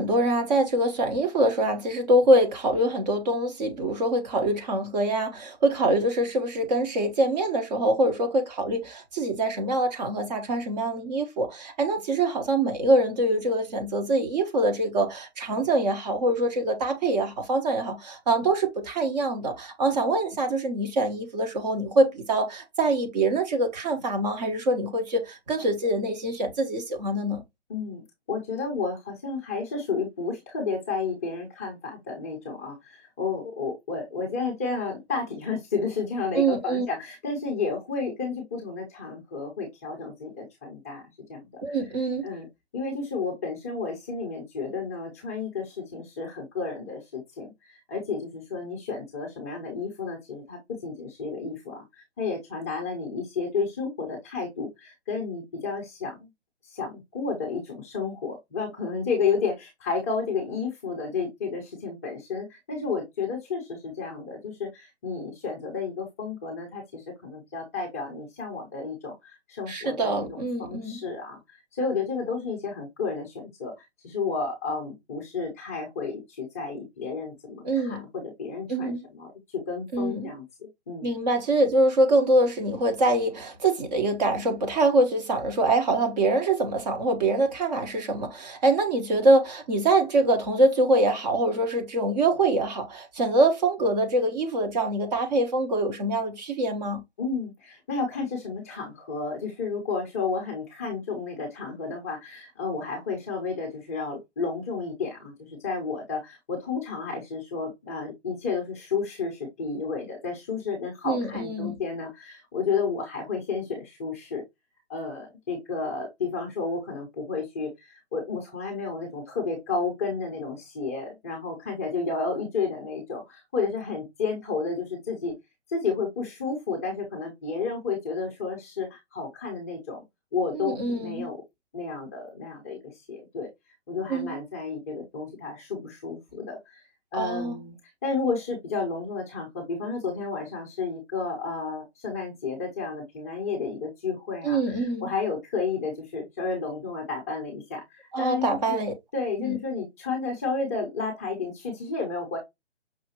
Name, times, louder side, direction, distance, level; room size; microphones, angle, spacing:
voice 1, 0.0-27.4 36.4-36.9 41.6-42.2 69.7-71.0 77.6-78.0 78.7-79.0 79.9-80.3 81.0-97.0 111.0-111.8 130.5-131.3 134.1-134.4 137.1-137.6 144.4-145.1 148.1-148.9 149.4-149.6, right 2 dB, 40° right, 1.0 m, -24 dB
voice 2, 27.7-28.0 28.3-41.0 41.3-41.8 42.2-42.5 42.7-56.3 56.6-81.1 97.2-114.4 114.9-125.4 125.7-130.0 130.3-131.4 131.7-133.5 133.9-136.8 137.1-137.7 138.0-148.8 149.1-152.4, left 4 dB, 15° left, 0.5 m, -32 dB
5.6 x 2.6 x 2.7 m
figure-of-eight pair, 145°, 34 cm